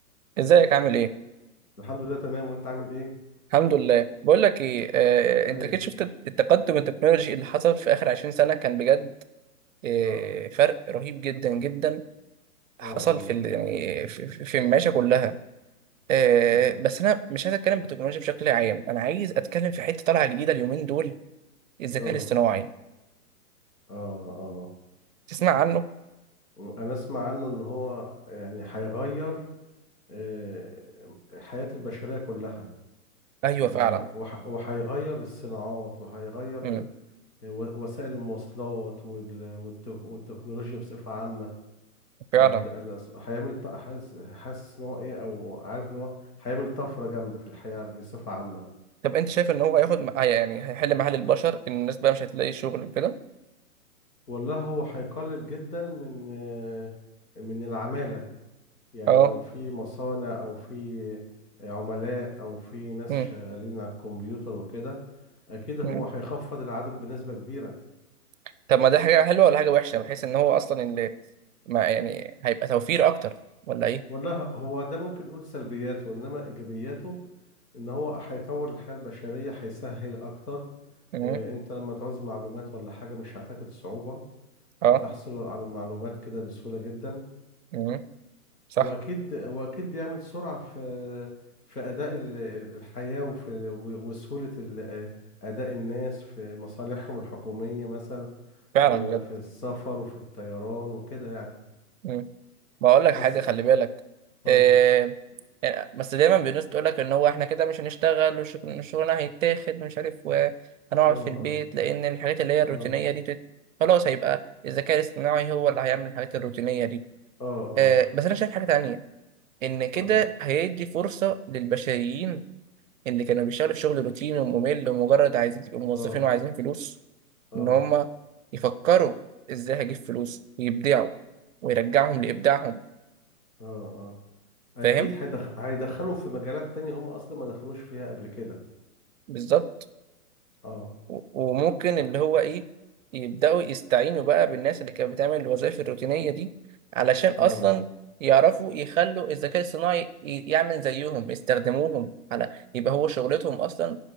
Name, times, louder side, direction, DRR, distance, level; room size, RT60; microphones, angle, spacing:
voice 1, 0.4-1.1 3.5-9.1 9.8-12.0 12.8-15.4 16.1-21.1 21.8-22.7 25.3-25.8 33.4-34.1 36.6-36.8 42.3-42.7 49.0-53.2 59.1-59.3 63.1-63.3 65.8-66.0 68.7-71.1 71.7-73.3 73.7-74.0 81.1-81.4 84.8-85.0 87.7-88.0 88.8-88.9 98.7-99.2 102.0-102.3 102.8-103.9 104.5-105.1 105.6-110.5 110.9-113.4 113.8-117.0 117.8-119.0 119.6-122.4 123.1-126.9 127.5-128.1 128.5-129.2 129.5-131.1 131.6-132.8 134.8-135.1 139.3-139.7 141.1-142.6 143.1-146.5 146.9-147.9 148.2-152.5 152.7-154.0, right 10 dB, 60° right, 15 dB, 0.5 m, -24 dB
voice 2, 1.8-3.1 5.5-5.8 10.0-10.3 12.8-13.3 21.9-22.2 23.9-24.7 26.6-29.4 30.1-32.7 33.6-36.8 37.4-41.5 42.3-46.1 46.4-48.6 54.3-56.9 57.4-58.2 58.9-61.2 61.6-65.0 65.5-67.7 70.0-70.1 74.1-77.2 77.7-80.6 81.2-84.2 84.8-87.2 88.8-91.3 91.7-95.1 95.4-98.3 98.8-101.5 103.2-103.3 104.4-104.6 111.1-111.5 112.7-112.9 117.4-117.9 119.9-120.1 125.9-126.2 127.5-127.8 133.6-134.2 134.8-138.6 140.6-140.9 147.4-147.6, left 1 dB, 85° left, 0 dB, 2.1 m, -35 dB
5.1 x 4.9 x 5.8 m, 1.0 s
hypercardioid pair, 145°, 45 cm